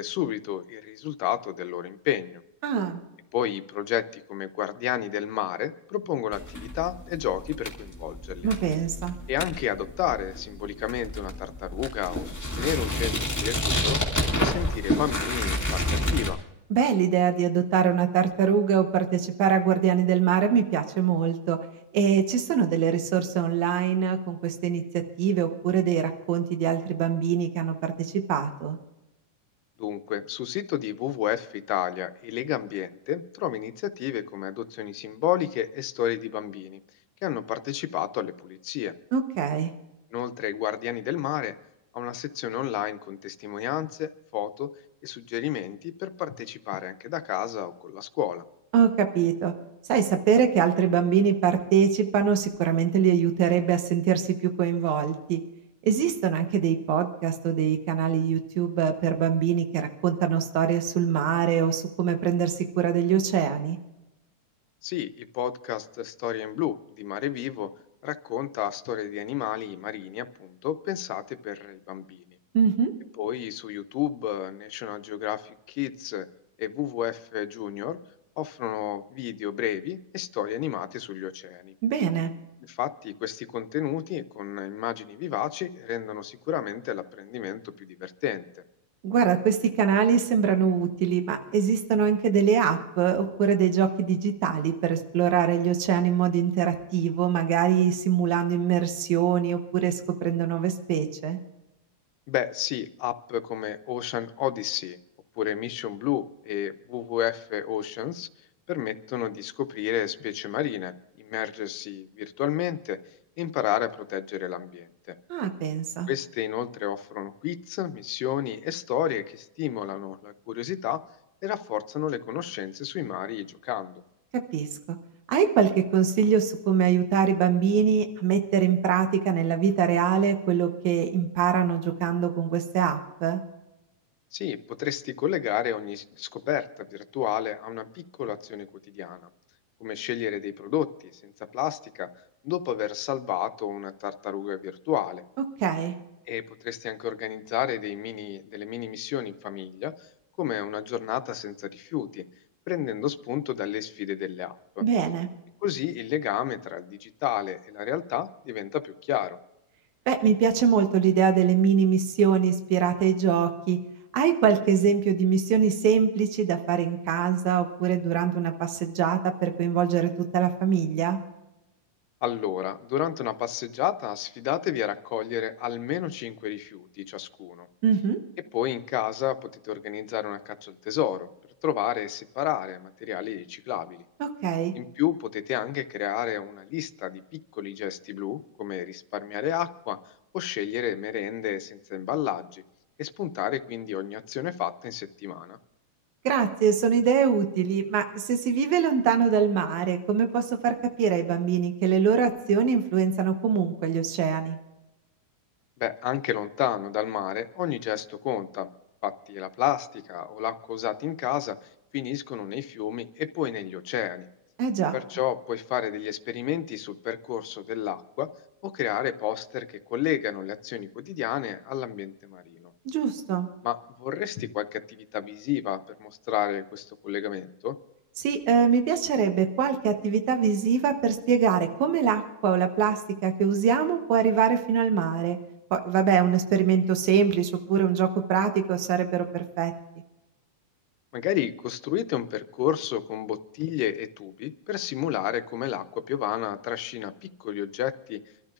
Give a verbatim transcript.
subito il risultato del loro impegno. Ah, E poi progetti come Guardiani del Mare propongono attività e giochi per coinvolgerli. ma pensa. E anche adottare simbolicamente una tartaruga o sostenere un centro di recupero fa sentire i bambini in parte attiva. Beh, l'idea di adottare una tartaruga o partecipare a Guardiani del Mare mi piace molto. E ci sono delle risorse online con queste iniziative oppure dei racconti di altri bambini che hanno partecipato? Dunque, sul sito di W W F Italia e Lega Ambiente trovi iniziative come adozioni simboliche e storie di bambini che hanno partecipato alle pulizie. Ok, Inoltre, i Guardiani del Mare ha una sezione online con testimonianze, foto e suggerimenti per partecipare anche da casa o con la scuola. ho capito. Sai, sapere che altri bambini partecipano sicuramente li aiuterebbe a sentirsi più coinvolti. Esistono anche dei podcast o dei canali YouTube per bambini che raccontano storie sul mare o su come prendersi cura degli oceani? Sì, il podcast Storia in Blu di Mare Vivo racconta storie di animali marini, appunto, pensate per i bambini. E Mhm. poi su YouTube, eh, National Geographic Kids e W W F Junior offrono video brevi e storie animate sugli oceani. Bene. Infatti, questi contenuti con immagini vivaci rendono sicuramente l'apprendimento più divertente. Guarda, questi canali sembrano utili, ma esistono anche delle app oppure dei giochi digitali per esplorare gli oceani in modo interattivo, magari simulando immersioni oppure scoprendo nuove specie? Beh, sì, app come Ocean Odyssey oppure Mission Blue e W W F Oceans permettono di scoprire specie marine, immergersi virtualmente e imparare a proteggere l'ambiente. Ah, pensa. Queste inoltre offrono quiz, missioni e storie che stimolano la curiosità e rafforzano le conoscenze sui mari giocando. Capisco. Hai qualche consiglio su come aiutare i bambini a mettere in pratica nella vita reale quello che imparano giocando con queste app? Sì, potresti collegare ogni s- scoperta virtuale a una piccola azione quotidiana, come scegliere dei prodotti senza plastica dopo aver salvato una tartaruga virtuale. Ok, E potresti anche organizzare dei mini- delle mini missioni in famiglia, come una giornata senza rifiuti, prendendo spunto dalle sfide delle app. bene. E così il legame tra il digitale e la realtà diventa più chiaro. Beh, mi piace molto l'idea delle mini missioni ispirate ai giochi. Hai qualche esempio di missioni semplici da fare in casa oppure durante una passeggiata per coinvolgere tutta la famiglia? Allora, durante una passeggiata sfidatevi a raccogliere almeno cinque rifiuti ciascuno Mhm. e poi in casa potete organizzare una caccia al tesoro per trovare e separare materiali riciclabili. Ok, In più potete anche creare una lista di piccoli gesti blu, come risparmiare acqua o scegliere merende senza imballaggi, e spuntare quindi ogni azione fatta in settimana. grazie, sono idee utili, ma se si vive lontano dal mare, come posso far capire ai bambini che le loro azioni influenzano comunque gli oceani? Beh, anche lontano dal mare ogni gesto conta, infatti la plastica o l'acqua usata in casa finiscono nei fiumi e poi negli oceani. Eh già, Perciò puoi fare degli esperimenti sul percorso dell'acqua o creare poster che collegano le azioni quotidiane all'ambiente marino. giusto. Ma vorresti qualche attività visiva per mostrare questo collegamento? Sì, eh, mi piacerebbe qualche attività visiva per spiegare come l'acqua o la plastica che usiamo può arrivare fino al mare. Poi, vabbè, un esperimento semplice oppure un gioco pratico sarebbero perfetti. Magari costruite un percorso con bottiglie e tubi per simulare come l'acqua piovana trascina piccoli oggetti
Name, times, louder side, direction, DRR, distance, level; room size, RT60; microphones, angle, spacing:
voice 1, 0.0-2.4 3.3-8.5 9.3-14.0 14.4-16.4 29.8-36.8 37.2-38.9 40.1-41.6 41.9-44.7 45.0-48.4 64.8-67.7 68.0-72.2 73.2-76.3 76.6-78.0 78.4-81.7 82.7-88.5 102.3-105.0 105.4-108.3 108.7-113.0 113.4-115.2 116.1-121.0 121.4-124.0 134.3-139.3 139.8-142.1 142.4-145.2 146.3-150.1 150.4-152.2 152.7-154.9 155.6-159.4 172.2-177.7 178.5-181.3 181.6-184.0 184.8-190.0 190.3-192.6 193.0-195.6 205.8-208.7 209.0-211.6 211.9-214.3 214.9-218.3 218.6-222.7 223.6-227.8 241.1-248.2, left 12 dB, 90° left, 11 dB, 2.3 m, -31 dB
voice 2, 2.6-3.0 8.4-9.2 16.7-21.6 21.9-28.8 39.1-39.7 48.7-49.5 49.9-55.4 55.8-63.8 72.5-72.9 81.8-82.3 89.0-101.4 115.3-116.1 124.3-124.7 125.3-133.4 145.6-146.0 154.8-155.3 160.1-163.8 164.1-171.2 177.8-178.2 184.2-184.7 196.2-204.6 214.6-214.9 222.9-223.5 228.2-235.4 235.7-239.7, right 8 dB, 70° right, 7 dB, 2.3 m, -23 dB
sound 1, 6.3-16.3, left 1 dB, 10° left, 1.3 m, -29 dB
26.0 x 13.0 x 2.5 m, 0.93 s
omnidirectional pair, 3.7 m